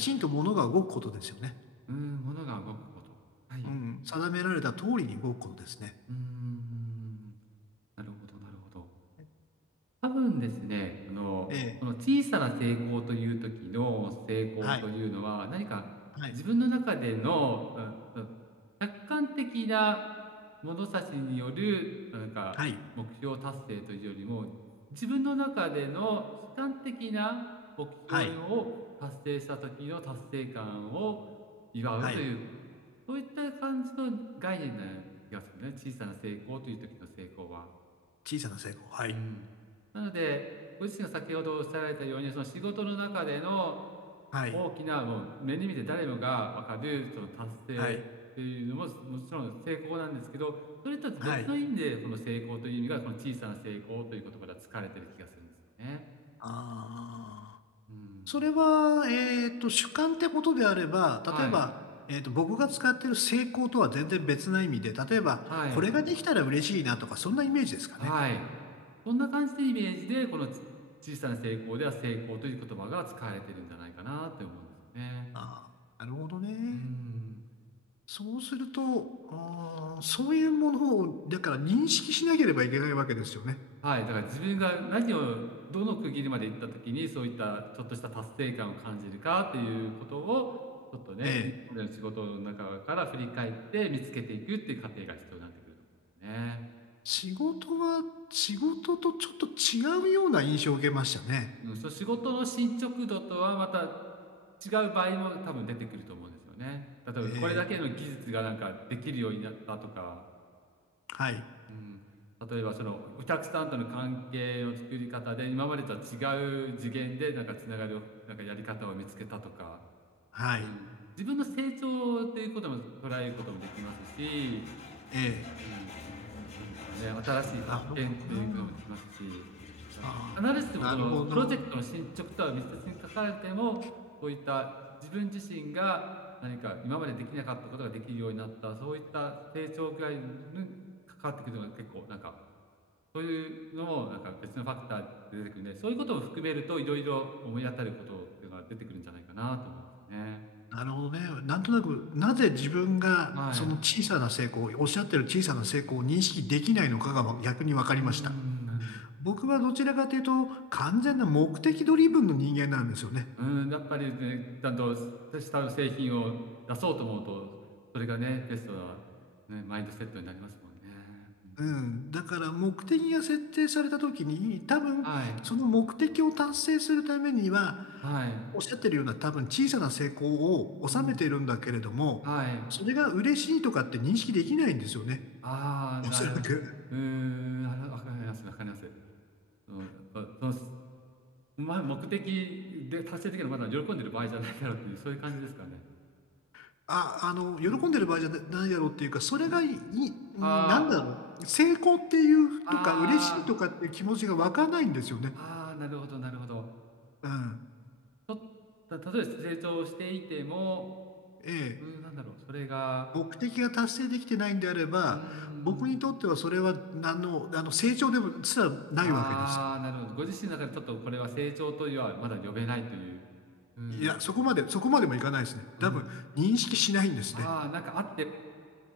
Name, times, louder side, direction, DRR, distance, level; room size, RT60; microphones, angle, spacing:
voice 1, 0.0-1.5 3.6-5.9 11.5-11.8 14.6-14.8 16.2-16.3 22.6-22.8 28.1-28.3 32.0-32.2 38.3-39.1 44.3-44.6 47.8-48.0 51.2-51.5 56.4-57.6 58.3-61.7 62.1-65.4 65.7-68.1 75.3-75.7 76.0-76.9 78.1-83.6 91.2-91.5 97.1-98.0 98.3-101.5 107.2-107.6 111.1-111.4 120.3-120.7 125.1-125.5 127.7-128.8 130.0-130.4 130.8-131.6 150.7-158.3 158.8-163.2 171.6-175.1 175.4-178.1 178.5-182.2 182.8-185.2 186.0-186.7 189.8-189.9 196.5-205.3 207.2-207.6 211.4-211.8 213.1-219.6 223.9-227.5, left 5 dB, 85° left, 13 dB, 0.5 m, -29 dB
voice 2, 1.9-2.8 3.5-3.7 6.1-7.3 8.0-8.9 10.0-11.5 11.8-15.8 16.3-18.3 18.8-20.1 20.6-21.9 22.1-22.6 23.0-24.5 24.9-26.2 26.6-27.4 27.8-28.7 29.0-31.2 31.7-32.4 33.1-36.8 37.2-37.7 39.1-39.5 39.9-40.4 40.8-43.8 44.4-48.0 48.4-50.6 50.8-55.5 55.8-56.0 57.9-58.3 61.3-61.6 65.5-65.8 68.0-68.5 69.1-70.5 71.0-75.3 76.7-77.4 83.8-85.4 85.7-90.5 90.9-95.5 96.2-96.6 101.6-103.9 104.6-110.2 111.7-112.0 112.5-118.0 118.3-119.8 120.6-120.9 121.2-124.6 125.5-125.9 126.6-129.5 130.0-133.8 134.2-134.7 135.0-136.0 136.4-140.7 141.2-142.3 143.1-145.1 145.3-150.4 153.3-153.7 158.0-159.0 163.4-165.0 165.3-166.4 166.7-167.5 167.9-169.0 169.5-171.7 175.0-175.4 178.0-178.4 180.9-181.2 182.2-182.6 185.4-186.5 186.9-188.8 189.7-190.6 191.6-195.8 197.7-197.8 199.5-199.6 200.4-200.9 202.7-203.5 205.4-206.6 208.3-208.4 208.9-210.9 211.8-213.1 215.1-215.9 219.0-223.2 223.8-224.2 225.8-226.0 227.3-228.2, right 2 dB, 70° right, 7 dB, 1.0 m, -34 dB
sound 1, 123.1-139.8, left 3 dB, 30° left, 0.7 m, -49 dB
26.0 x 9.6 x 4.6 m, 2.2 s
head